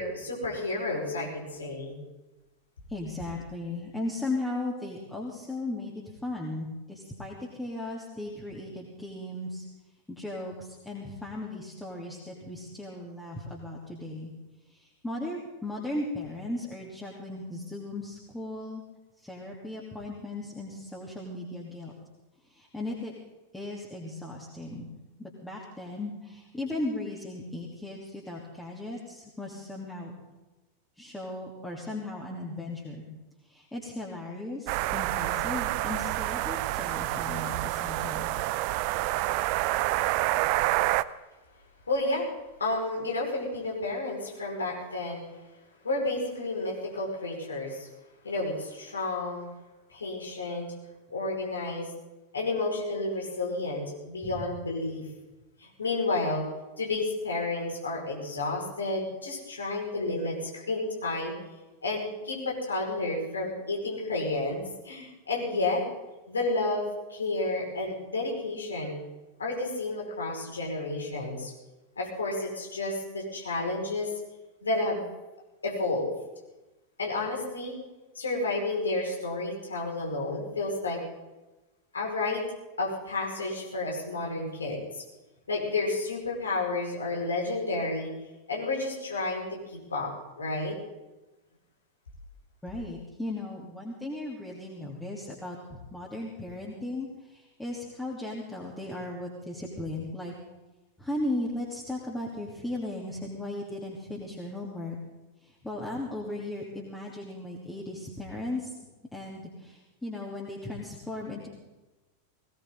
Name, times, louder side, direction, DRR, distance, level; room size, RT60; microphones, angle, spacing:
voice 1, 0.0-2.0 41.9-42.3 42.6-45.2 45.8-47.9 48.2-49.5 49.9-50.7 51.1-51.9 52.3-55.0 55.6-56.4 56.8-61.4 61.8-65.8 66.3-69.0 69.4-71.5 72.0-74.1 74.6-75.0 75.6-76.1 77.0-77.8 78.2-81.0 81.9-82.4 82.8-85.0 85.5-88.1 88.5-90.1 90.4-90.8, left 2 dB, 75° left, -1 dB, 5.3 m, -31 dB
voice 2, 2.9-5.9 6.2-9.7 10.1-14.3 14.6-18.8 19.2-21.9 22.4-23.1 23.5-24.9 25.2-30.1 31.0-33.0 33.4-38.3 54.2-54.4 92.6-100.3 101.0-104.9 105.4-108.7 109.1-111.5, left 2 dB, 5° left, -3 dB, 3.1 m, -37 dB
sound 1, 34.7-41.0, right 17 dB, 45° right, 0.6 m, -28 dB
20.0 x 18.5 x 3.9 m, 1.1 s
figure-of-eight pair, 90°, 0 cm